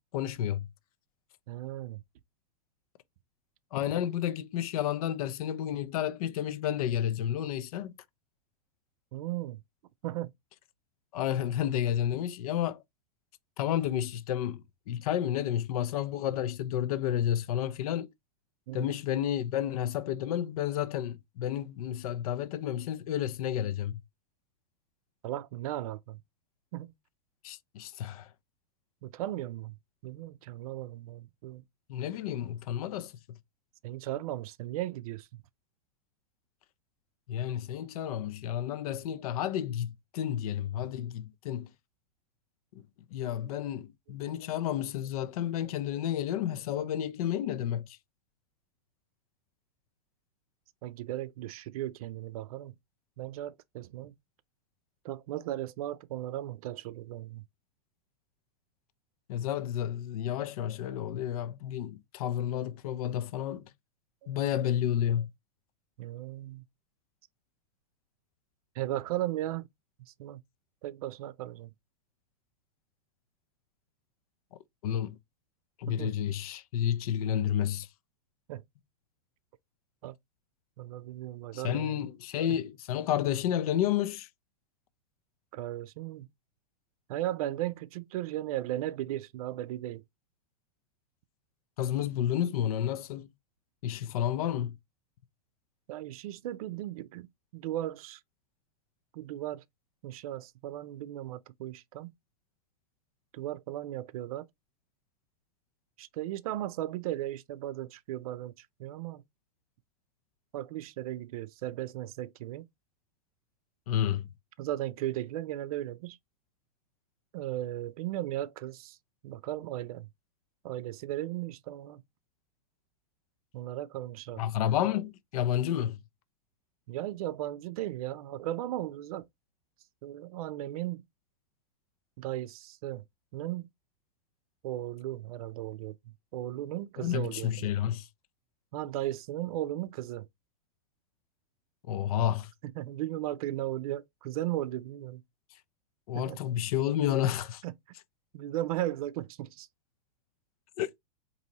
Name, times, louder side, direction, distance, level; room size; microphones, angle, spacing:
voice 1, 0.1-0.7 3.7-7.9 11.1-12.8 13.6-18.1 18.7-24.0 27.4-28.3 31.9-33.4 37.3-41.7 42.7-42.8 43.1-48.0 59.3-63.7 64.3-65.3 74.8-75.2 75.8-77.9 81.5-84.3 91.8-93.3 93.8-94.8 113.9-114.3 124.4-126.0 137.0-138.1 141.9-142.5 146.1-147.6 150.8-150.9, left 10 dB, 65° left, 0.5 m, -31 dB
voice 2, 1.5-2.0 9.1-9.6 10.0-10.3 18.7-18.9 25.2-26.2 26.7-26.9 29.0-29.8 30.0-31.6 33.8-35.4 43.4-43.5 50.8-52.7 53.2-54.1 55.0-57.4 64.2-64.4 66.0-66.6 68.8-69.7 70.2-70.4 70.8-71.7 75.9-76.1 78.5-78.6 80.0-80.2 80.8-82.0 85.5-86.3 87.1-90.0 95.9-97.3 97.5-98.2 99.1-99.6 100.0-102.1 103.3-104.5 106.0-109.2 110.5-112.7 114.6-116.2 117.3-119.0 119.2-120.1 120.6-122.0 123.5-124.4 126.9-129.3 130.0-131.0 132.2-133.0 133.3-133.7 134.6-136.0 136.3-137.5 138.7-140.3 142.8-145.2 146.1-146.4 147.6-147.7 148.3-149.7, right 14 dB, 65° right, 0.4 m, -36 dB
4.0 x 2.7 x 2.8 m
hypercardioid pair, 125°, 20 cm